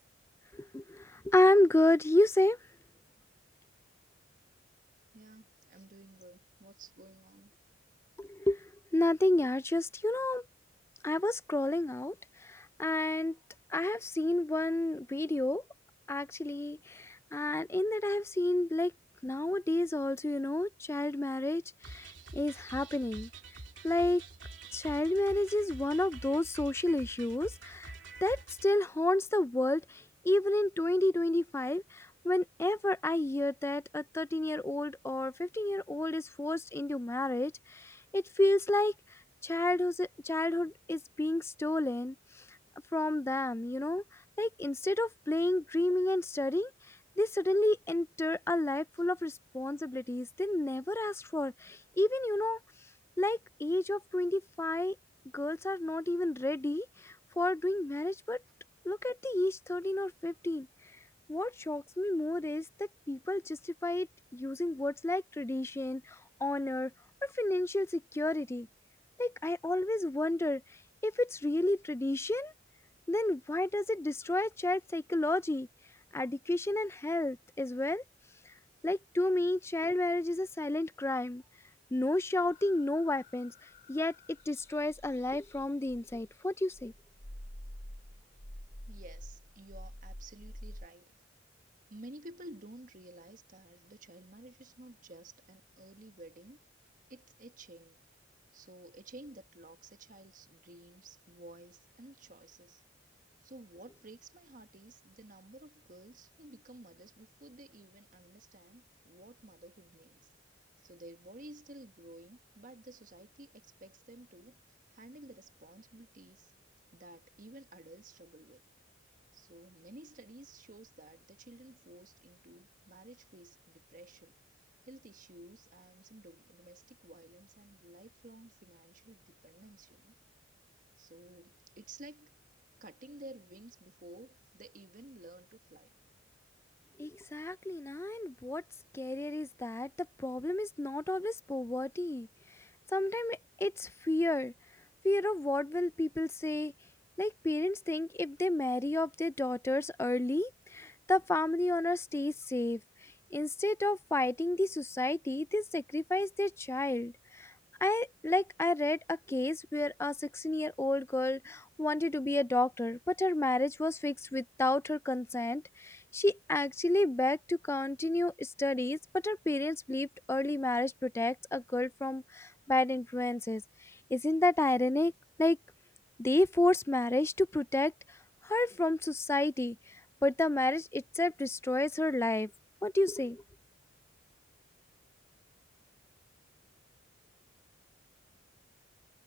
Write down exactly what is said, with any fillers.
I'm good, you say? Yeah, I'm doing good. What's going on? Nothing, yeah, just, you know, I was scrolling out and I have seen one video actually, and in that I have seen like nowadays also, you know, child marriage is happening. Like, child marriage is one of those social issues that still haunts the world even in twenty twenty-five. Whenever I hear that a thirteen year old or fifteen year old is forced into marriage, it feels like childhood childhood is being stolen from them, you know. Like, instead of playing, dreaming and studying, they suddenly enter a life full of responsibilities they never asked for. Even, you know, like age of twenty-five, girls are not even ready for doing marriage, but look at the age thirteen or fifteen. What shocks me more is that people justify it using words like tradition, honor, or financial security. Like, I always wonder, if it's really tradition, then why does it destroy a child's psychology, education, and health as well? Like, to me, child marriage is a silent crime. No shouting, no weapons, yet it destroys a life from the inside. What do you say? Yes, you are absolutely right. Many people don't realize that the child marriage is not just an early wedding, it's a chain. So, a chain that locks a child's dreams, voice, and choices. So, what breaks my heart is the number of girls who become mothers before they even understand what motherhood means. So, their body is still growing, but the society expects them to handle the responsibilities that even adults struggle with. So, many studies shows that the children forced into marriage face depression, health issues, and some dom- domestic violence and lifelong financial dependence. You know, so it's like cutting their wings before they even learn to fly. Exactly, na. And what's scarier is that the problem is not always poverty. Sometimes it's fear. Fear of what will people say. Like, parents think if they marry off their daughters early, the family honor stays safe. Instead of fighting the society, they sacrifice their child. I like I read a case where a sixteen year old girl wanted to be a doctor, but her marriage was fixed without her consent. She actually begged to continue studies, but her parents believed early marriage protects a girl from bad influences. Isn't that ironic? Like, they force marriage to protect her from society, but the marriage itself destroys her life. What do you say?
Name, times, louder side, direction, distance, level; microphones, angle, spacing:
voice 1, 0.5-2.6 8.2-8.6 8.9-10.4 11.0-12.1 12.4-13.4 13.7-15.6 16.1-18.9 19.2-23.3 23.8-24.2 24.7-27.9 28.2-28.4 28.6-38.9 39.4-42.1 42.9-44.0 44.4-46.7 47.2-52.6 53.2-54.9 55.3-58.4 58.9-60.7 61.3-64.1 64.3-66.2 66.4-66.9 67.2-68.7 69.2-70.6 71.0-72.5 73.1-75.7 76.1-78.0 78.8-81.4 81.9-83.5 83.9-84.1 84.5-86.9 137.0-138.6 138.9-139.9 140.2-142.3 142.9-144.5 145.0-146.7 147.2-152.8 153.3-157.5 157.8-173.6 174.1-175.1 175.4-175.6 176.2-177.9 178.4-179.8 180.2-182.5 182.8-183.4, left 1 dB, 15° left, 0.4 m, -31 dB
voice 2, 5.1-7.5 88.9-91.1 91.9-96.6 97.1-98.0 98.5-102.8 103.4-110.2 110.6-116.5 116.9-118.6 119.3-130.1 131.0-132.3 132.8-135.9, right 1 dB, 40° right, 1.3 m, -53 dB
sound 1, 21.8-28.7, right 3 dB, 80° right, 2.7 m, -48 dB
sound 2, 82.4-86.3 86.7-90.9, left 1 dB, 40° left, 3.3 m, -49 dB
head